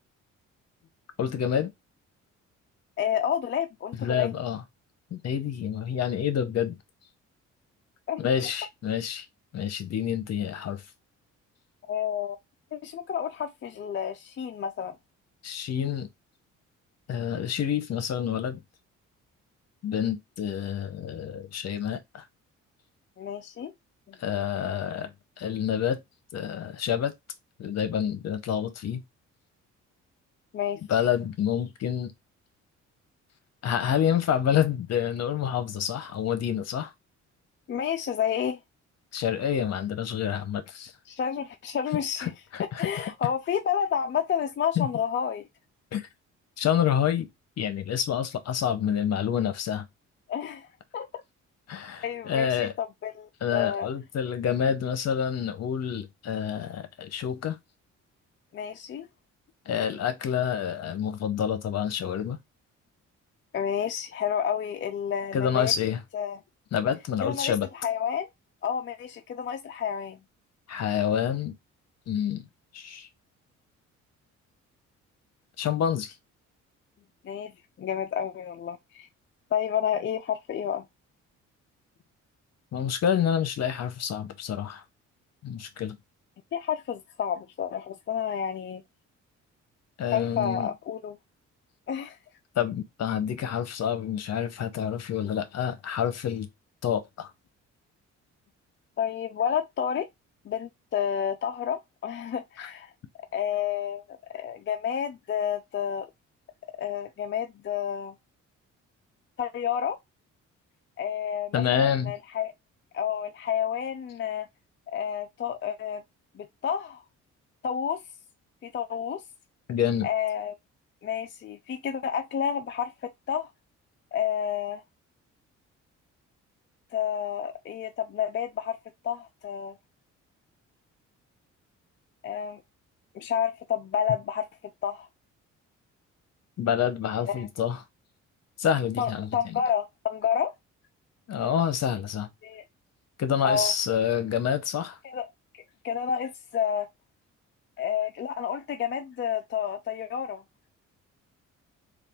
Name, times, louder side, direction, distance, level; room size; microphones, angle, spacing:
voice 1, 1.2-1.7 4.0-4.6 5.1-6.8 8.2-9.3 9.5-10.8 15.4-16.1 17.1-18.6 19.8-22.2 24.2-25.1 25.4-26.0 26.3-27.1 27.6-29.0 30.9-32.1 33.6-36.9 39.1-40.9 42.2-42.9 44.8-44.9 45.9-46.1 46.6-47.3 47.6-49.9 51.7-52.7 53.4-57.6 59.7-62.4 65.3-66.0 66.7-67.7 70.7-71.5 72.1-72.4 72.7-73.1 75.6-76.1 82.7-84.8 85.4-86.0 90.0-90.7 92.6-96.5 96.8-97.3 102.6-102.7 111.5-112.1 119.7-120.1 136.6-137.8 138.6-139.5 141.3-142.3 143.2-145.0, left 9 dB, 60° left, 0.8 m, -28 dB
voice 2, 3.0-4.3 8.1-8.2 11.9-12.4 12.7-15.0 23.2-23.7 30.5-30.8 37.7-38.6 41.1-42.3 42.6-45.5 50.3-50.7 50.9-51.1 52.0-53.9 58.5-59.1 63.5-65.7 66.1-66.4 67.2-68.3 68.6-70.2 77.2-77.5 77.8-79.1 79.5-80.8 86.5-88.8 90.1-91.2 91.9-92.2 99.0-100.1 100.5-102.9 103.3-104.0 104.3-106.1 106.8-108.1 109.4-110.0 111.0-112.5 112.9-114.5 114.9-116.0 116.4-117.0 117.6-118.0 118.6-119.2 120.0-120.5 121.0-123.5 124.1-124.8 126.9-128.8 129.0-129.7 132.2-132.6 133.1-134.5 134.8-135.1 137.3-137.5 139.0-140.5 142.4-142.6 143.4-143.7 145.0-145.3 145.8-146.9 147.8-150.4, left 8 dB, 40° left, 0.4 m, -30 dB
3.3 x 2.4 x 4.3 m
cardioid pair, 90°, 30 cm